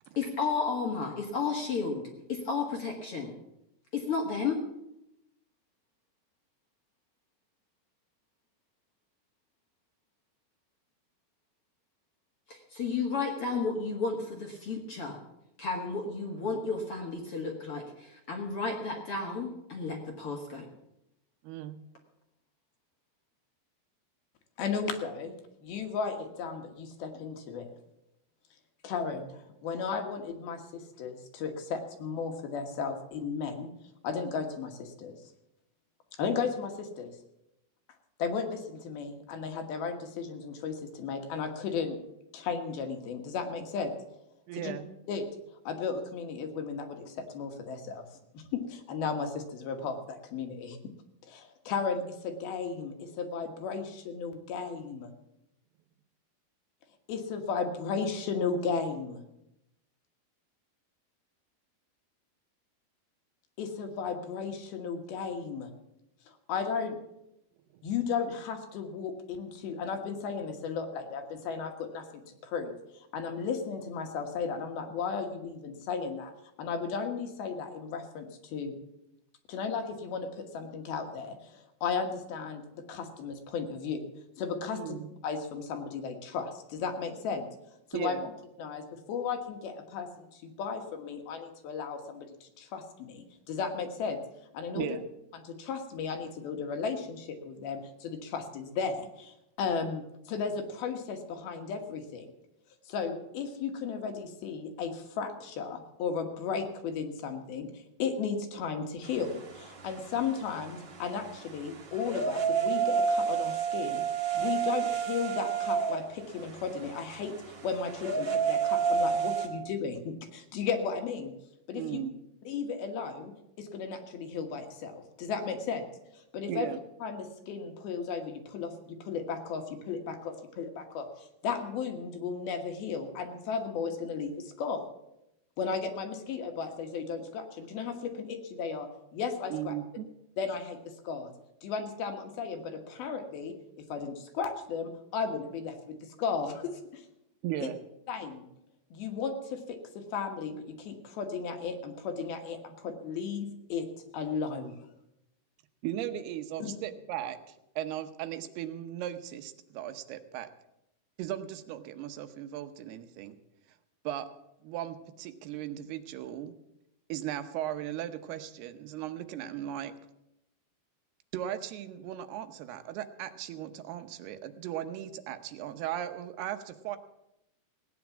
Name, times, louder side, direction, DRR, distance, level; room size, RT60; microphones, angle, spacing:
voice 1, 0.2-2.0 2.3-3.3 3.9-4.6 12.5-15.2 15.6-20.7, left 4 dB, 50° left, 1 dB, 1.9 m, -32 dB
voice 2, 21.4-21.8 44.5-44.9 84.7-85.1 87.9-88.3 94.8-95.1 121.8-122.2 126.5-126.8 139.5-140.1 147.4-147.8 155.8-160.5 161.2-163.4 164.0-164.3 164.6-166.5 167.1-169.9 171.3-177.0, right 11 dB, 80° right, 9 dB, 2.8 m, -37 dB
voice 3, 24.6-27.7 28.8-29.3 29.6-33.7 34.0-35.1 36.2-37.1 38.2-42.0 42.3-43.9 44.5-44.7 45.1-45.3 45.6-48.0 48.3-50.8 51.3-55.1 57.1-59.2 63.6-65.7 66.5-67.0 67.8-76.3 76.6-78.8 79.5-82.6 82.9-84.0 84.4-85.0 85.2-87.5 87.9-88.2 88.6-94.2 94.5-94.9 95.3-102.3 102.9-114.0 114.3-121.3 121.7-122.0 122.4-123.3 123.6-124.9 125.2-125.9 126.3-126.7 127.0-134.9 135.6-139.7 140.4-140.8 141.0-141.3 141.6-147.0 148.1-148.5 148.9-153.9 154.1-154.7 156.6-156.7, left 5 dB, 70° left, 5 dB, 3.2 m, -35 dB
sound 1, 109.0-119.5, right 6 dB, 50° right, 1.4 m, -31 dB
17.0 x 9.5 x 7.2 m, 0.85 s
omnidirectional pair, 4.6 m